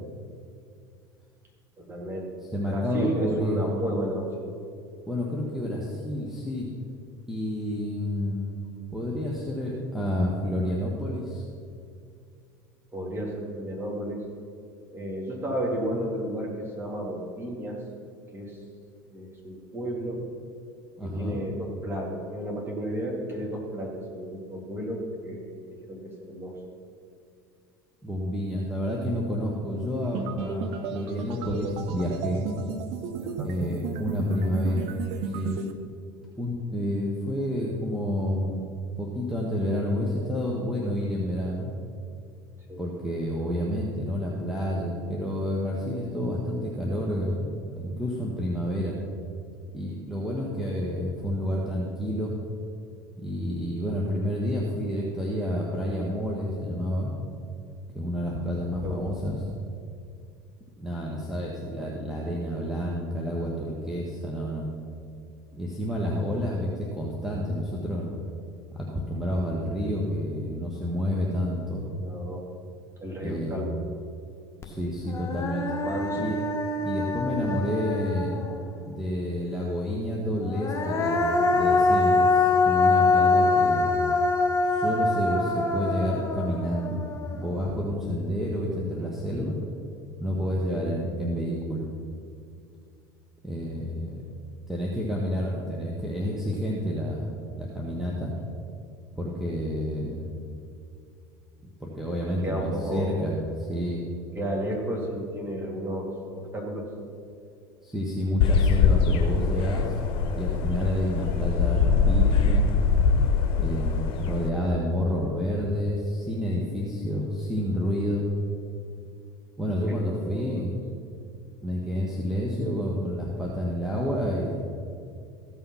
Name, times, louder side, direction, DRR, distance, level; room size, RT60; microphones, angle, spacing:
voice 1, 1.8-2.4 2.7-4.5 12.9-14.2 14.9-17.8 18.3-18.6 19.1-20.2 21.0-26.6 33.2-33.7 42.7-42.9 58.8-59.1 72.0-72.4 73.0-73.8 75.8-76.2 77.5-77.6 90.7-91.0 102.4-103.2 104.3-106.9 119.9-120.8, right 1 dB, 20° right, -2 dB, 3.2 m, -33 dB
voice 2, 2.5-3.6 5.1-6.7 7.3-8.6 8.9-11.4 21.0-21.4 28.0-32.4 33.4-34.9 35.3-35.5 36.4-38.7 39.0-41.7 42.8-49.0 49.7-52.3 53.2-57.1 57.9-59.4 60.8-64.7 65.5-68.1 68.7-71.8 73.2-73.7 74.6-75.7 76.2-76.4 76.8-78.3 78.9-84.0 84.7-87.0 87.3-89.6 90.2-91.9 93.4-94.2 94.7-98.3 99.2-100.3 101.8-103.4 103.7-104.0 107.8-109.9 110.4-112.7 113.6-118.2 119.6-120.7 121.6-124.6, equal, 5° right, -4 dB, 1.7 m, -29 dB
sound 1, 30.1-35.7, right 5 dB, 55° right, 0.8 m, -34 dB
Human voice, 74.6-74.7 75.1-78.7 80.4-87.7, left 3 dB, 25° left, 1.6 m, -24 dB
sound 2, 108.4-114.5, left 5 dB, 55° left, 1.1 m, -23 dB
15.0 x 5.7 x 5.9 m, 2.4 s
hypercardioid pair, 75°, 12 cm